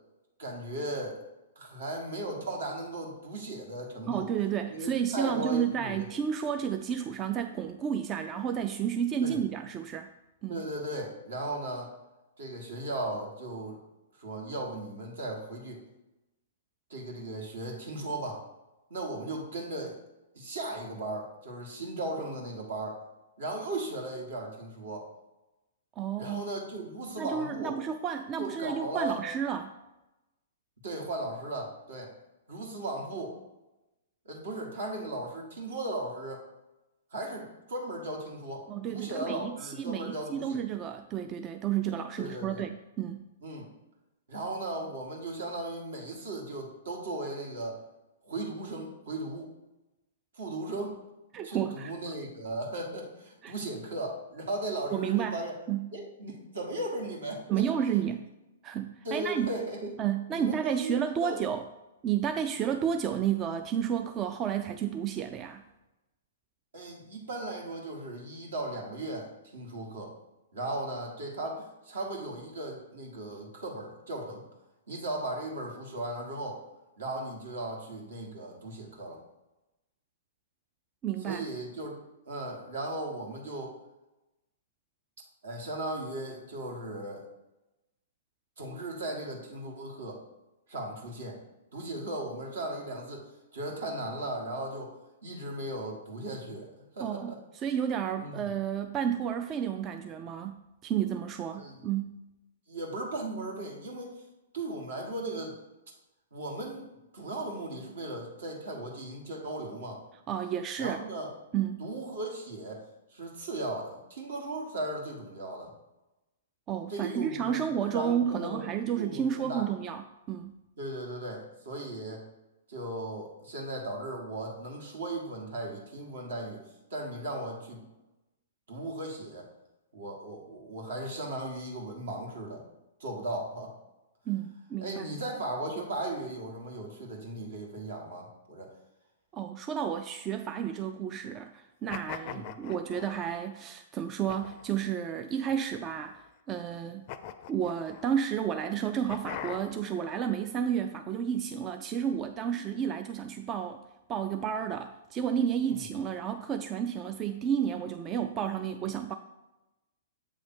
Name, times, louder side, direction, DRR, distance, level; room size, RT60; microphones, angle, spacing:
voice 1, 0.4-1.2 1.6-4.3 4.7-6.1 9.2-9.4 10.5-11.9 12.4-13.8 14.1-15.8 16.9-18.4 18.9-20.0 20.4-23.0 23.4-25.1 26.2-27.8 28.4-29.2 30.8-32.1 32.5-33.4 34.3-36.4 37.1-40.6 42.2-42.7 43.4-43.7 44.3-47.8 48.2-49.5 50.3-51.0 51.4-55.6 55.9-57.7 59.0-60.0 60.3-61.4 66.7-70.1 70.5-74.4 74.9-76.6 77.0-79.2 81.2-82.0 82.3-83.8 85.4-87.2 88.6-90.2 90.7-91.4 91.7-93.2 93.5-94.9 95.2-96.7 97.0-97.4 98.2-98.5 101.5-101.8 102.7-104.2 104.5-105.6 106.3-110.0 110.8-111.3 111.8-112.8 113.1-115.7 116.9-119.7 120.8-122.2 122.7-126.7 126.9-127.8 128.7-129.5 129.9-132.6 133.0-133.7 134.8-138.7 142.2-142.6 155.7-155.8, right 2 dB, 70° right, 0 dB, 1.7 m, -37 dB
voice 2, 4.1-10.1 10.4-10.6 26.0-26.4 27.2-29.7 38.7-43.3 51.3-51.9 53.4-53.5 54.9-55.4 55.7-56.0 57.5-58.3 58.6-59.5 60.0-61.6 62.0-65.6 81.0-81.4 97.0-102.1 110.3-111.0 111.5-111.9 116.7-120.5 134.3-135.1 139.3-147.1 147.5-153.8 154.1-159.1, right 9 dB, 30° right, 7 dB, 0.3 m, -31 dB
sound 1, 141.9-143.4 144.3-144.9 145.5-146.2 147.1-148.2 149.1-149.9, left 10 dB, 45° left, 0.4 m, -42 dB
7.7 x 3.2 x 4.4 m, 0.97 s
hypercardioid pair, 120°, 0 cm